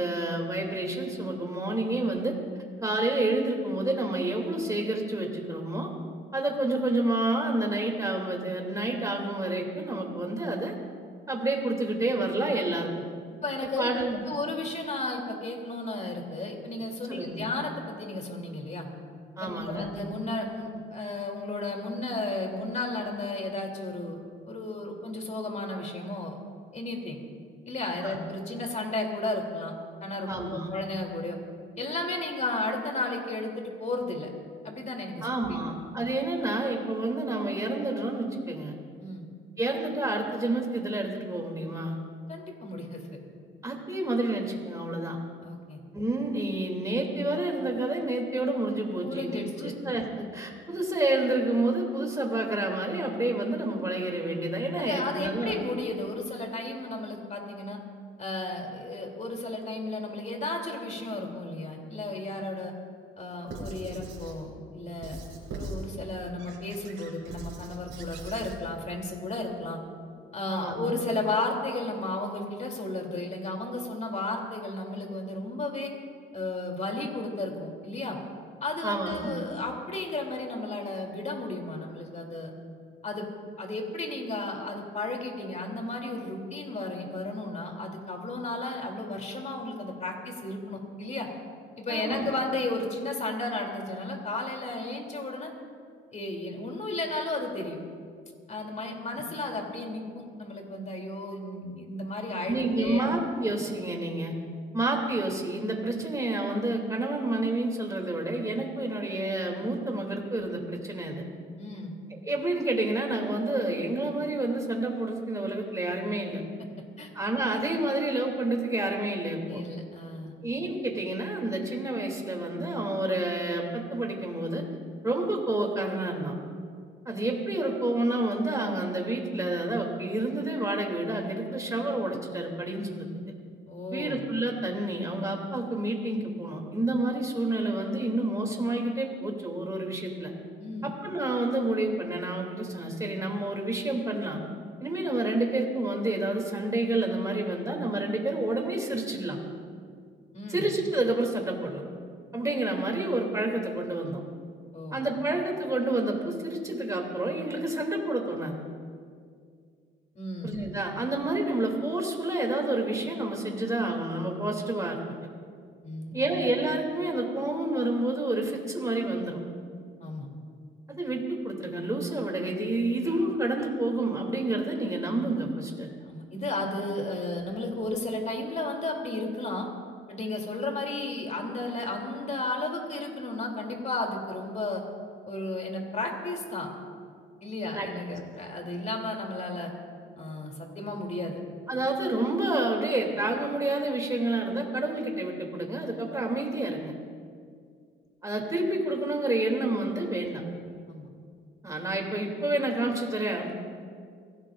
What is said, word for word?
Vibrations உங்களுக்கு மார்னிங்கே வந்து காலையில எழுந்திருக்கும் போதே நம்ம எவ்வளோ சேகரிச்சு வச்சுக்கிறோமோ, அத கொஞ்சம் கொஞ்சமா அந்த நைட் ஆகும்போது நைட் ஆகும் வரைக்கும் நமக்கு வந்து அத அப்படியே குடுத்துக்கிட்டே வரலாம் எல்லாருக்கும். இப்ப எனக்கு பாடல் இந்த ஒரு விஷயம் நான் இப்ப கேட்கணும்னு இருக்கு. இப்ப நீங்க சொன்னீங்க சொல்லுங்க. தியானத்த பத்தி நீங்க சொன்னீங்க இல்லையா? நீங்க ஆமாங்க. வந்து முன்ன முன் அ உங்களோட முன்ன முன்னால் நடந்த ஏதாச்சும் ஒரு ஒரு ஒரு கொஞ்சம் சோகமான விஷயமோ எனிதிங் இல்லையா? ஆ ஏதாச்சும் ஒரு சின்ன சண்டை கூட இருக்கலாம். கணவர் கூடயோ, ஆமா, குழந்தைங்க கூடயோ. எல்லாமே நீங்க அடுத்த நாளைக்கு எடுத்துட்டு போறதில்ல. அப்படித்தானே நீங்க ஆமா. சொல்றீங்க? அது என்னன்னா, இப்ப வந்து நம்ம இறந்துடுறோம்னு வச்சுக்கங்க. ம். இறந்துட்டா அடுத்த ஜென்மத்துக்கு இதெல்லாம் எடுத்துட்டு போக முடியுமா? கண்டிப்பா முடியாது. அதே மாதிரி நெனச்சுக்கங்க அவ்வளோதான். ஓகே. ம் நீ நேத்து வரை இருந்த கதை நேத்தியோட முடிஞ்சு போச்சு. இன்னைக்கு முடிஞ்சிடுச்சு. புதுசா புதுசா எழுந்திருக்கும்போது, புதுசா பார்க்குற மாரி அப்படியே வந்து நம்ம பழகிற வேண்டியதுதான். ஏன்னா அது அது நல்ல எப்படி முடியுது? ஒரு சில டைம் நம்மளுக்கு பார்த்தீங்கன்னா, அ எ ஒரு சில டைம்ல நம்மளுக்கு ஏதாச்சும் ஒரு விஷயம் இருக்கும் இல்லையா? இல்ல யாரோட அ ஒரு இறப்போ, இல்ல ஒரு ஒரு சில நம்ம பேசும்போது, இப்ப நம்ம கணவர் கூட கூட இருக்கலாம், ஃப்ரெண்ட்ஸ் கூட இருக்கலாம். அ ஆமாங்க. ஒரு சில வார்த்தைகள் நம்ம அவங்ககிட்ட சொல்றது, இல்லைங்க அவங்க சொன்ன வார்த்தைகள் நம்மளுக்கு வந்து ரொம்பவே அ வலி குடுத்திருக்கும் இல்லையா? அது வந்து ஆமாங்க. அப்படிங்கிற மாரி நம்மளால விட முடியுமா? நம்மளுக்கு அது அது அது எப்படி நீங்க அது பழகிட்டீங்க? அந்த மாரி ஒரு ரொட்டீன் வர வரணும்னா, அதுக்கு அவ்ளோ நாளா, அவ்ளோ வருஷமா உங்களுக்கு அந்த பிராக்டிஸ் இருக்கணும். இல்லையா? இப்ப எனக்கு ஆமாங்க. வந்து ஒரு சின்ன சண்டை நடந்துச்சுனால, காலையில ஏஞ்ச உடனே எ எ ஒண்ணும் இல்லனாலும் அது தெரியும். அந்த ம மனசுல அது அப்படியே நிக்கும். நம்மளுக்கு வந்து ஐயோ! இந்த மாரி நீங்க ஆயிடுச்சே! மாத்தி யோசிங்க நீங்க. மாத்தி யோசி. இந்த பிரச்சனைய நான் வந்து கணவன் மனைவின்னு சொல்றத விட, எனக்கும் என்னுடைய மூத்த மகனுக்கும் இருந்த பிரச்சனை அது. ம். எப்படின்னு கேட்டீங்கன்னா, நாங்க வந்து எங்கள மாரி வந்து சண்டை போடுறதுக்கு இந்த உலகத்துல யாருமே இல்ல. ஆனா, அதே மாதிரி லவ் பண்றதுக்கு யாருமே இல்ல இப்போ. இல்ல. ஆ. ஏன்னு கேட்டீங்கன்னா, அந்த சின்ன வயசுல வந்து அவன் ஒரு பத்து படிக்கும்போது ரொம்ப கோவக்காரனா இருந்தான். அது எப்படி ஒரு கோவம்னா வந்து, அங்க அந்த வீட்ல அதாவது இருந்ததே வாடகை வீடு. அங்க இருக்கிற ஷவர் உடைச்சுட்டாரு படின்னு சொல்றதுக்கு. வீடு ஓ! ஃபுல்லா தண்ணி. அவங்க அப்பாவுக்கு மீட்டிங்க்கு போணும். இந்த மாரி சூழ்நிலை வந்து இன்னும் மோசமாகிக்கிட்டே போச்சு ஒரு ஒரு விஷயத்துல. ம். அப்ப நான் வந்து முடிவு பண்ணேன். நான் அவன்கிட்ட சொன்னேன், "சரி நம்ம ஒரு விஷயம் பண்ணலாம். இனிமே நம்ம ரெண்டு பேருக்கும் வந்து ஏதாவது சண்டைகள் அந்த மாரி வந்தா, நம்ம ரெண்டு பேரும் உடனே சிரிச்சிடலாம். ம். சிரிச்சுட்டு அதுக்கப்புறம் சண்டை போடலாம்." அப்படிங்கிற மாரி ஒரு பழக்கத்த கொண்டு வந்தோம். ஓ! அந்த பழக்கத்த கொண்டு வந்தப்போ சிரிச்சதுக்கு அப்புறம் எங்களுக்கு சண்டை போட தோணாது. ம். புரியுதா? அந்த மாரி நம்மள ஃபோர்ஸ்ஃபுல்லா ஏதாவது ஒரு விஷயம் நம்ம செஞ்சு தான் ஆகணும். நம்ம பாசிட்டிவா இருக்கணும். ம். ஏன்னா எல்லாருக்குமே அந்த கோவம் வரும்போது ஒரு ஃபிக்ஸ் மாரி வந்துரும். ஆமா. அத விட்டு குடுத்துருங்க. லூசா விடுங்க. இது இதுவும் கடந்து போகும் அப்படிங்கிறத நீங்க நம்புங்க ஃபர்ஸ்ட்டு. ஆமா. இது அது அ நம்மளுக்கு ஒரு சில டைம்ல வந்து அப்படி இருக்கலாம். பட் நீங்க சொல்ற மாரி அந்த ல அந்த அளவுக்கு இருக்கணும்னா, கண்டிப்பா அதுக்கு ரொம்ப ஒரு என்ன பிராக்டிஸ் தான். இல்லையா? எனக்கு பிராக்டிஸ். பிர- அது இல்லாம நம்மளால அ சத்தியமா முடியாது. அதாவது ரொம்ப அப்படியே தாங்க முடியாத விஷயங்களா இருந்தா கடவுள்கிட்ட விட்டு குடுங்க. அதுக்கப்புறம் அமைதியா இருங்க. அத திருப்பி குடுக்கணுங்கிற எண்ணம் வந்து வேண்டாம். ஆமா. ஆ நான் இப்ப இப்பவே நான் காமிச்சு தரேன்.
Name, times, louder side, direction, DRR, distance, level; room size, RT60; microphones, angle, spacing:
voice 1, 0.0-2.3 2.8-5.9 6.3-10.7 11.3-12.9 13.8-14.2 17.1-17.4 19.4-19.9 28.0-28.2 30.3-30.7 35.2-38.7 39.6-42.0 43.6-45.2 45.9-55.6 70.5-71.0 78.8-79.3 91.9-92.4 102.5-104.3 104.7-111.2 112.1-116.4 117.1-119.6 120.4-124.6 125.0-126.3 127.0-133.1 133.9-140.3 140.8-144.4 144.8-149.4 150.5-151.8 152.3-154.2 154.9-158.6 160.4-165.0 166.1-169.4 170.9-175.9 187.7-188.2 191.7-197.0 198.2-200.4 201.6-203.5, right 2 dB, 15° right, 1 dB, 2.9 m, -29 dB
voice 2, 13.4-13.9 14.3-18.9 19.4-24.2 24.5-26.3 26.7-27.2 27.7-29.7 30.0-31.4 31.8-34.3 34.6-35.3 39.0-39.3 42.3-43.0 45.4-45.8 49.0-49.7 54.8-57.8 58.2-62.7 63.2-65.2 65.5-69.8 70.3-75.9 76.3-78.2 78.6-82.5 83.0-83.3 83.6-91.3 91.8-95.5 96.1-97.8 98.5-103.1 111.6-112.0 117.0-117.1 119.4-120.4 133.7-134.2 140.6-140.9 150.3-150.6 154.7-155.0 160.1-160.6 165.8-166.4 170.0-170.3 176.0-179.7 180.1-184.8 185.3-186.7 187.4-189.7 190.2-191.4 200.9-201.1, left 2 dB, 35° left, 2 dB, 3.2 m, -33 dB
Squeak / Writing, 63.5-64.4 65.0-65.9 66.4-68.6, right 2 dB, 85° right, 3.6 m, -40 dB
24.0 x 17.0 x 2.6 m, 2.1 s
cardioid pair, 90°, 20 cm